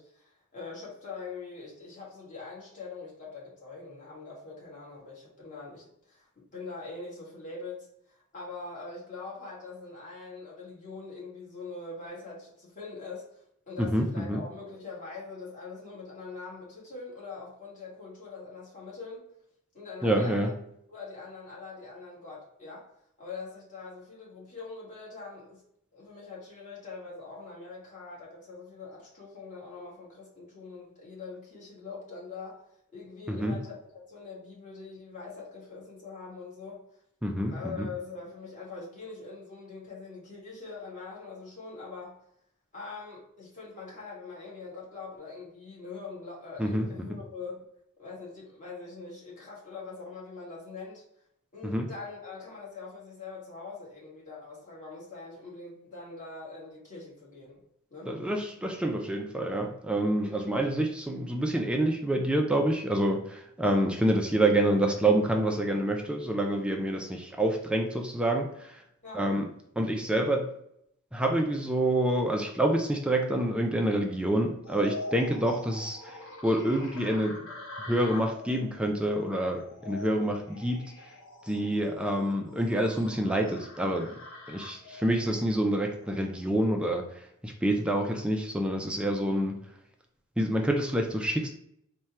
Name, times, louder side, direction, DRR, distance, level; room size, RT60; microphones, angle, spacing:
voice 1, 0.0-19.2 19.7-20.5 20.9-22.9 23.2-25.6 25.9-32.6 32.9-36.8 37.5-42.1 42.7-47.6 48.0-51.0 51.5-57.6 57.9-58.2 69.0-69.2, left 4 dB, 35° left, -5 dB, 1.6 m, -43 dB
voice 2, 13.8-14.4 20.0-20.5 33.4-33.6 37.2-37.9 46.6-46.9 51.6-51.9 58.1-68.8 69.1-69.5 69.8-70.4 71.1-76.1 76.4-77.4 77.9-80.8 81.4-84.1 84.5-87.0 87.4-89.6 90.4-91.5, right 1 dB, 5° right, 2 dB, 0.3 m, -27 dB
sound 1, 74.6-86.4, left 2 dB, 60° left, 0.9 m, -45 dB
4.2 x 2.2 x 4.6 m, 0.74 s
head